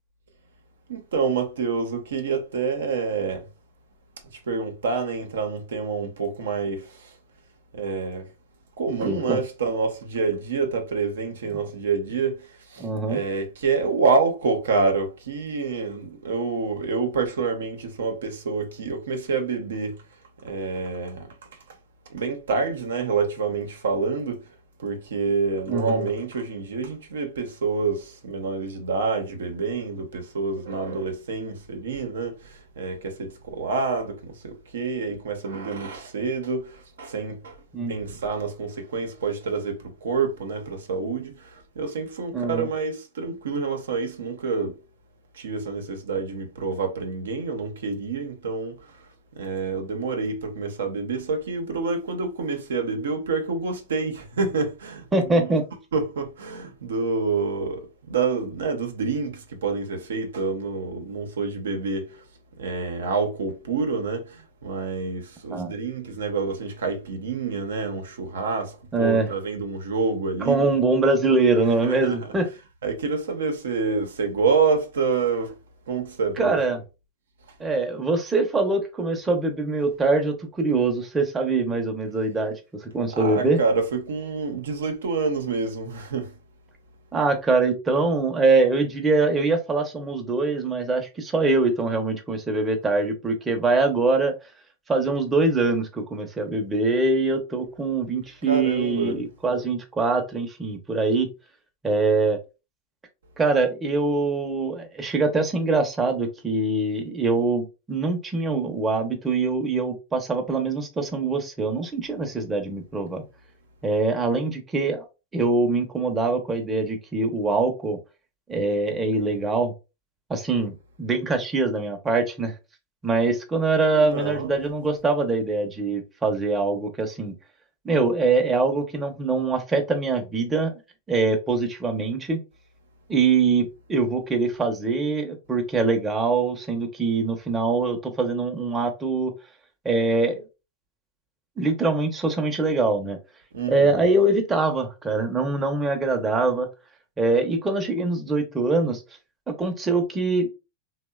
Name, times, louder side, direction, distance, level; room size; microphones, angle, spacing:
voice 1, 0.9-3.4 4.5-7.1 7.7-8.3 8.8-20.0 20.4-21.3 22.1-24.4 24.8-37.6 37.9-44.8 45.3-49.0 49.3-55.1 55.3-55.5 55.9-62.2 62.6-70.7 71.8-72.2 72.8-75.5 75.9-76.6 83.1-86.3 98.5-99.2 123.9-124.6 143.5-144.0, right 4 dB, 90° right, 0.6 m, -27 dB
voice 2, 9.0-9.4 11.5-11.6 12.8-13.2 25.7-26.1 37.7-38.0 42.3-42.7 55.1-55.6 65.5-65.7 68.9-69.3 70.4-72.5 76.4-76.8 77.6-83.6 87.1-94.3 94.9-101.3 101.8-102.4 103.4-113.2 113.8-115.0 115.3-118.0 118.5-119.7 120.3-122.5 123.0-127.3 127.8-130.7 131.1-132.4 133.1-139.3 139.8-140.4 141.6-143.2 143.7-146.7 147.2-149.0 149.5-150.5, right 3 dB, 15° right, 0.6 m, -23 dB
2.8 x 2.1 x 2.2 m
hypercardioid pair, 120°, 0 cm